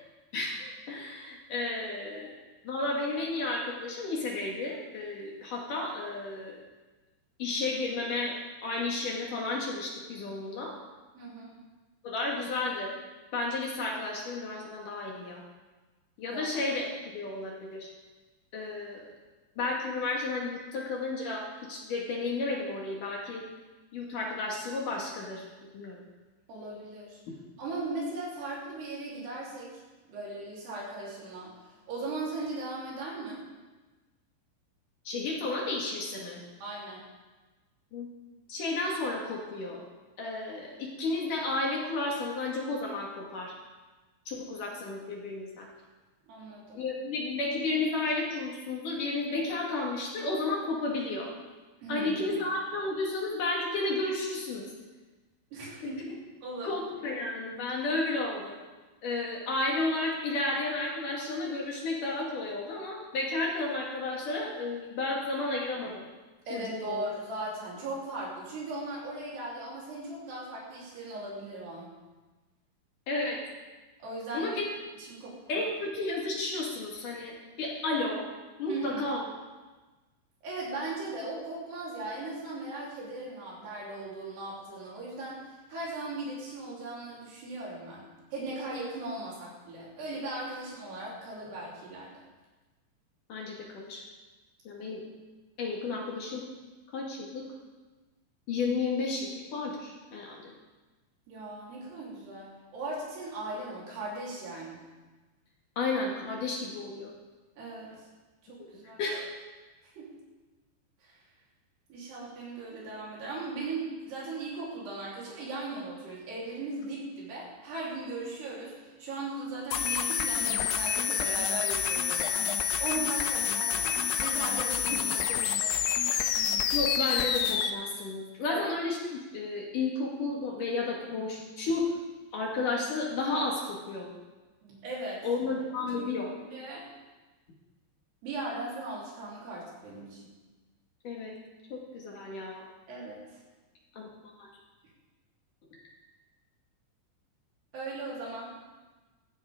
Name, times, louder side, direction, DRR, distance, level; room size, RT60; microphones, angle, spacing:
voice 1, 0.3-2.4 2.6-6.6 7.4-8.4 8.6-10.8 12.0-12.9 13.3-15.4 16.2-17.9 18.5-19.1 19.6-23.4 23.9-25.4 25.7-26.0 35.0-36.4 37.9-38.1 38.5-39.8 40.2-43.5 44.3-45.7 46.7-51.3 51.9-54.7 55.8-56.0 56.6-58.6 59.0-66.0 66.5-67.0 73.1-73.4 74.3-74.6 75.5-78.3 78.6-79.2 93.3-94.0 94.6-95.0 95.6-96.5 96.9-97.4 98.5-100.5 105.8-107.1 109.0-109.3 125.1-125.4 126.7-131.9 132.3-134.1 135.2-136.3 141.0-141.3 141.7-142.6 143.9-144.1 144.4-144.5, left 3 dB, 55° left, -2 dB, 3.0 m, -32 dB
voice 2, 11.1-11.5 16.3-16.5 26.5-27.2 27.6-29.8 30.1-33.5 36.6-37.0 46.3-46.8 51.8-52.3 55.5-56.0 56.4-57.1 66.5-71.9 74.0-74.6 75.0-75.7 78.7-79.1 80.4-85.4 85.7-88.0 88.3-92.1 94.8-94.9 101.3-104.8 107.6-108.0 108.4-109.0 109.8-110.1 111.0-111.2 111.9-122.5 122.8-125.1 125.4-125.9 128.5-128.7 134.6-135.3 135.8-136.1 136.5-136.9 138.2-140.3 142.9-143.4 147.7-148.5, right 2 dB, 60° right, -5 dB, 5.9 m, -38 dB
sound 1, 119.7-127.7, left 8 dB, 80° left, 3.0 m, -28 dB
16.5 x 15.0 x 3.8 m, 1.2 s
omnidirectional pair, 5.5 m